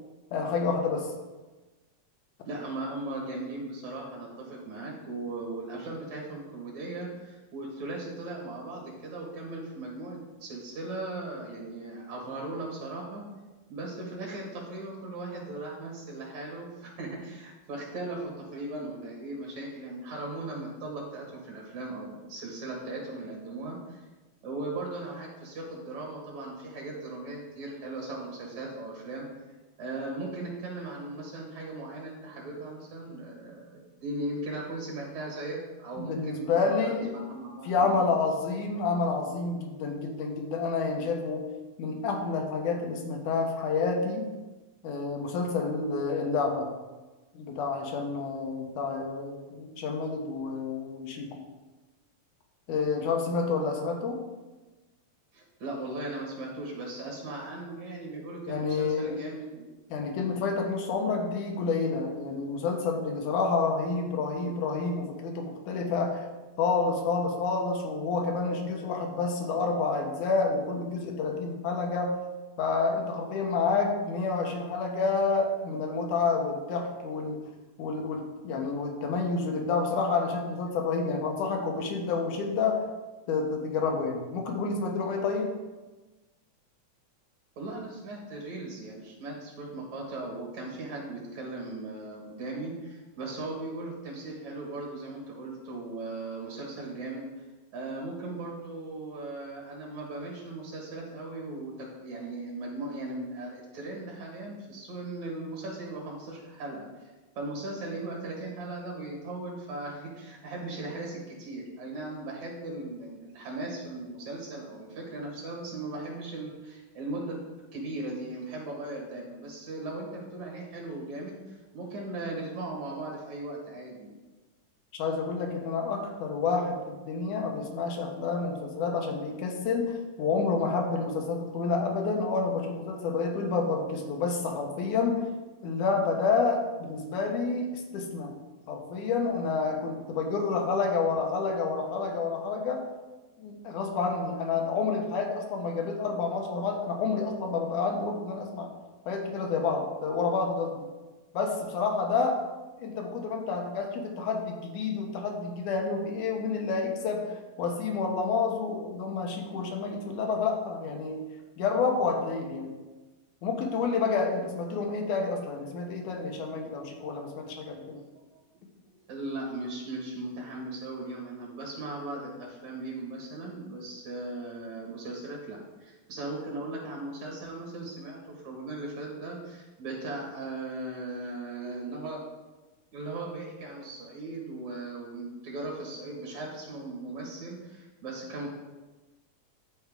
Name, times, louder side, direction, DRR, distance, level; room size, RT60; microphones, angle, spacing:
voice 1, 0.3-1.1 36.0-37.2 37.6-41.5 41.8-44.3 44.8-46.7 47.3-51.4 52.7-54.2 58.5-59.2 59.9-66.3 66.6-72.2 72.6-77.4 77.8-82.8 83.3-85.5 125.0-135.3 135.6-138.4 138.7-142.9 143.4-148.7 149.1-150.9 151.3-152.4 152.8-161.3 161.6-162.7 163.4-168.0, left 4 dB, 85° left, 2 dB, 2.5 m, -29 dB
voice 2, 2.5-13.2 13.7-24.1 24.4-29.3 29.8-36.6 36.8-38.0 55.3-59.7 87.6-97.3 97.7-107.1 107.4-117.4 117.7-124.1 168.9-182.2 182.9-188.5, right 2 dB, 65° right, -1 dB, 2.8 m, -38 dB
11.5 x 4.6 x 3.6 m, 1.2 s
omnidirectional pair, 3.5 m